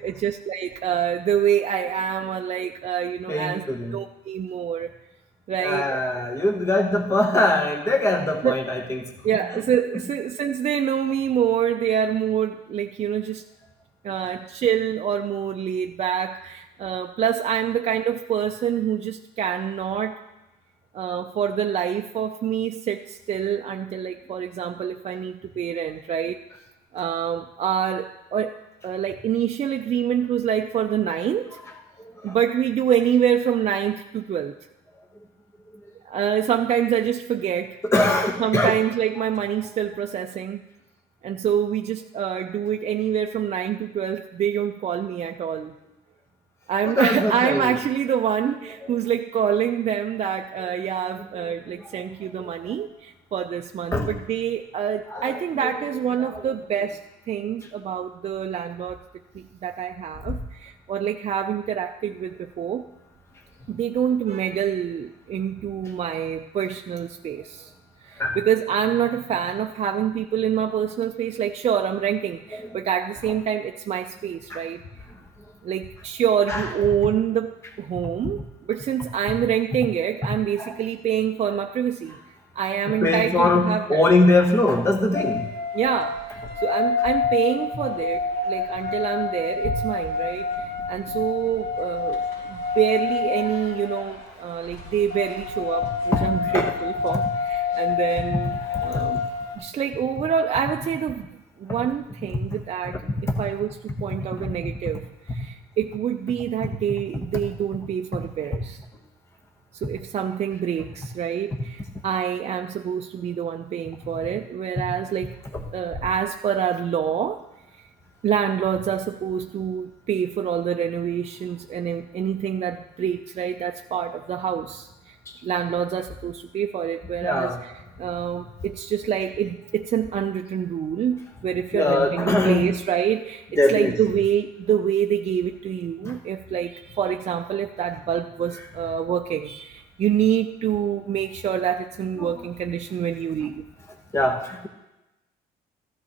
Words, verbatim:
It's just like uh, the way I am, or like uh, you know, as they Painful. know me more, right? Ah, you got the point. They got the point. I think so. Yeah, so, so since they know me more, they are more like, you know, just uh, chill or more laid back. Uh, plus, I'm the kind of person who just cannot, uh, for the life of me, sit still until, like, for example, if I need to pay rent, right? Um, our or uh, like initial agreement was like for the ninth, but we do anywhere from ninth to twelfth. Uh, sometimes I just forget. Uh, sometimes like my money's still processing, and so we just uh, do it anywhere from nine to twelve. They don't call me at all. Oh, I'm that's that's I'm nice. actually the one who's like calling them that uh, yeah, I've uh, like sent you the money for this month. But they, uh, I think that is one of the best things about the landlords that we, that I have, or like have interacted with before. They don't meddle into my personal space, because I'm not a fan of having people in my personal space. Like, sure, I'm renting, but at the same time, it's my space, right? Like, sure, you own the home, but since I'm renting it, I'm basically paying for my privacy. I am Paying entitled to for have that. owning their floor. That's the thing. Yeah. So i'm i'm paying for that, like until I'm there, it's mine, right? And so uh, barely any, you know, uh, like they barely show up, which I'm grateful for. And then um, just like overall, I would say the one thing that if I was to point out a negative, it would be that they they don't pay for repairs. So if something breaks, right, I am supposed to be the one paying for it. Whereas, like, uh, as per our law, landlords are supposed to pay for all the renovations and an- anything that breaks, right? That's part of the house. Landlords are supposed to pay for it. Whereas Yeah. um, it's just like it, it's an unwritten rule where if you're renting a Yeah. place, right, it's like the Definitely. way the way they gave it to you. If, like, for example, if that bulb was uh, working, you need to make sure that it's in working condition when you leave. Yeah.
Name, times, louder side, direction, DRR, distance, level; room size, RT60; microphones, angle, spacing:
voice 1, 0.0-3.6 3.9-4.9 5.5-6.0 8.4-8.6 9.2-13.4 14.0-20.2 20.9-26.4 26.9-28.6 28.8-31.6 32.2-34.5 36.0-37.8 38.4-40.6 41.2-45.7 46.7-59.0 59.3-62.9 63.7-67.7 68.0-74.8 75.6-84.1 85.7-92.2 92.4-99.2 99.6-101.3 101.6-108.8 109.7-115.3 115.7-117.4 117.7-117.9 118.2-125.2 125.4-143.6, right 9 dB, 40° right, 4 dB, 0.5 m, -26 dB
voice 2, 3.3-4.0 5.6-9.1 32.0-32.4 37.8-38.8 46.8-47.8 52.1-52.2 52.7-52.8 53.9-54.1 55.1-55.7 56.2-56.4 60.2-60.4 68.2-68.4 72.6-72.8 74.5-74.6 75.1-75.2 76.5-76.7 80.6-80.8 82.1-82.2 82.8-85.5 89.6-89.8 96.1-96.7 97.1-97.2 98.3-98.4 98.7-99.2 101.7-101.8 102.8-103.0 103.3-103.4 104.4-104.7 106.6-106.7 115.5-115.6 125.3-125.4 127.2-127.6 131.7-132.7 133.6-134.0 136.0-136.1 142.2-142.3 144.1-144.7, left 2 dB, 15° left, 3 dB, 1.0 m, -23 dB
sound 1, 85.1-99.6, left 5 dB, 70° left, 4.1 m, -27 dB
14.5 x 12.0 x 2.9 m, 0.98 s
cardioid pair, 110°, 17 cm